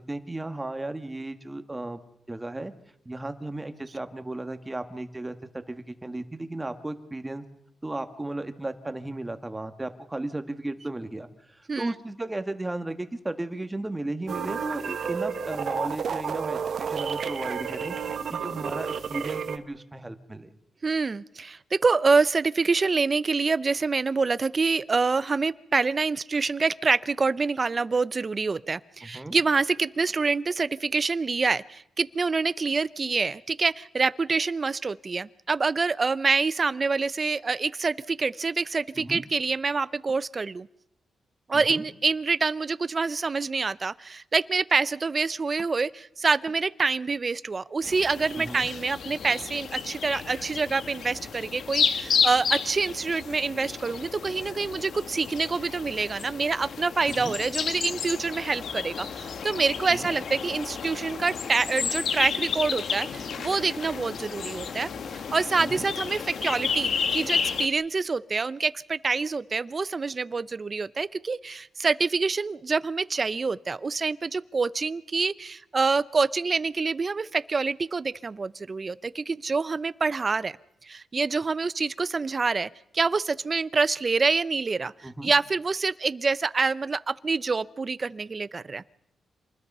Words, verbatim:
लगते हैं कि या हाँ यार ये जो अ, जगह है, यहाँ से हमें एक जैसे आपने बोला था कि आपने एक जगह से सर्टिफ़िकेशन ली थी, लेकिन आपको एक्सपीरियंस तो आपको मतलब इतना अच्छा नहीं मिला था वहाँ से, आपको खाली सर्टिफ़िकेट तो मिल गया। तो हुँ। उस चीज़ का कैसे ध्यान रखें कि सर्टिफ़िकेशन तो मिले ही मिले, ए इनफ अ, नॉलेज या इनफ एजुकेशन हमें प्रोवाइड करें कि जो हमारा एक्सपीरियंस में भी उसमें हेल्प मिले? हुँ। देखो अ, सर्टिफ़िकेशन लेने के लिए अब जैसे मैंने बोला था कि अ, हमें पहले ना इंस्टीट्यूशन का एक ट्रैक रिकॉर्ड भी निकालना बहुत ज़रूरी होता है, हुँ, हुँ। कि वहाँ से कितने स्टूडेंट ने सर्टिफ़िकेशन लिया है, कितने उन्होंने क्लियर किए हैं, ठीक है? रेपुटेशन मस्ट होती है। अब अगर अ, मैं ही सामने वाले से अ, एक सर्टिफ़िकेट सिर्फ़ एक हुँ, सर्टिफ़िकेट हुँ। के लिए मैं वहाँ पे कोर्स कर लूँ हुँ, और इन हुँ। इन रिटर्न मुझे कुछ वहाँ से समझ नहीं आता। लाइक मेरे पैसे तो वेस्ट हुए-हुए, साथ में मेरा टाइम भी वेस्ट हुआ। उसी अगर मैं टाइम में अपने पैसे अच्छी तरह अच्छी जगह पे इन्वेस्ट करके कोई अ, अच्छे इंस्टीट्यूट में इन्वेस्ट करूँगी, तो कहीं न कहीं मुझे कुछ सीखने को भी तो मिलेगा ना। मेरा अपना हुँ, फ़ायदा हो हुँ। रहा है, जो मेरे इन फ्यूचर में हेल्प करेगा। तो मेरे को ऐसा लगता है कि इंस्टीट्यूशन का टे जो ट्रैक रिकॉर्ड होता है, वो देखना बहुत ज़रूरी होता है। और साथ हुँ, ही हुँ। साथ हमें फैक्योलिटी की जो एक्सपीरियंसेस होते हैं, उनके एक्सपर्टाइज़ होते हैं, वो समझने बहुत ज़रूरी होता है, क्योंकि सर्टिफिकेशन जब हमें चाहिए होता है उस टाइम पे जो कोचिंग की कोचिंग लेने के लिए भी हमें फैक्योलिटी को देखना बहुत ज़रूरी होता है, क्योंकि जो हमें पढ़ा रहा है या जो हमें उस चीज़ को समझा रहा है, क्या वो सच में इंटरेस्ट ले रहा है या नहीं ले रहा, हुँ, हुँ। या फिर वो सिर्फ एक जैसा अ, मतलब अपनी जॉब पूरी करने के लिए कर रहा है।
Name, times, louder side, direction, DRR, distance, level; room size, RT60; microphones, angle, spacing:
voice 1, 0.0-2.0 2.3-2.7 3.1-5.4 5.7-7.4 7.8-20.5 29.0-29.4 39.0-39.2 41.5-41.8 48.4-48.7 57.1-57.3 59.9-60.1 65.6-65.8 85.0-85.3, right 2 dB, 15° right, 9 dB, 1.7 m, -35 dB
sound 1, 14.3-19.6, right 7 dB, 60° right, 1.4 m, -31 dB
voice 2, 20.8-40.7 41.5-64.9 65.3-80.6 80.8-84.9 85.2-88.8, right 4 dB, 35° right, 17 dB, 0.7 m, -26 dB
sound 2, 47.8-67.7, left 6 dB, 65° left, 1.6 m, -31 dB
27.5 x 20.5 x 5.5 m, 0.80 s
cardioid pair, 105°, 0 cm